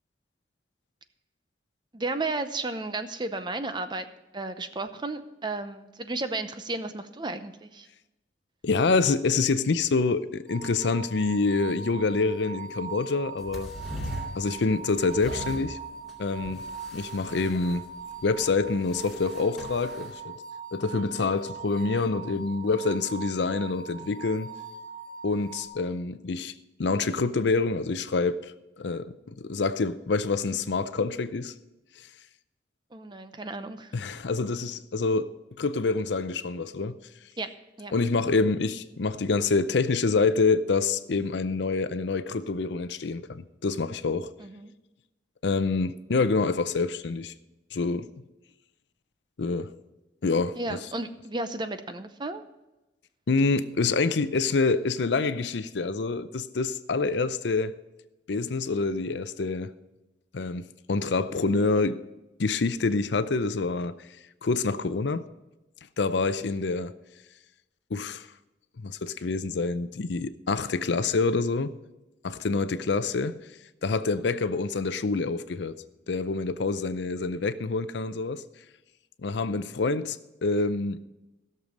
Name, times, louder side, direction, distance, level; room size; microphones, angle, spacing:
voice 1, 1.9-4.1 4.3-7.9 32.9-33.9 37.4-37.5 37.8-37.9 44.4-44.7 50.6-52.4, right 2 dB, 25° right, 0.6 m, -33 dB
voice 2, 8.6-13.7 14.3-15.8 16.2-17.8 18.2-20.4 20.7-24.5 25.2-31.5 32.0-32.1 33.9-35.3 35.6-36.9 37.9-44.3 45.4-47.3 47.7-48.1 49.4-49.7 50.2-50.8 53.3-57.7 58.3-59.7 60.3-62.0 62.4-64.1 64.4-65.3 66.0-66.9 67.9-68.3 68.8-71.7 72.2-73.4 73.8-78.4 79.2-80.2 80.4-81.0, left 4 dB, 70° left, 0.5 m, -27 dB
sound 1, 10.5-25.7, right 5 dB, 45° right, 1.4 m, -41 dB
sound 2, 13.4-20.2, equal, ahead, 2.9 m, -41 dB
16.0 x 6.8 x 5.2 m
head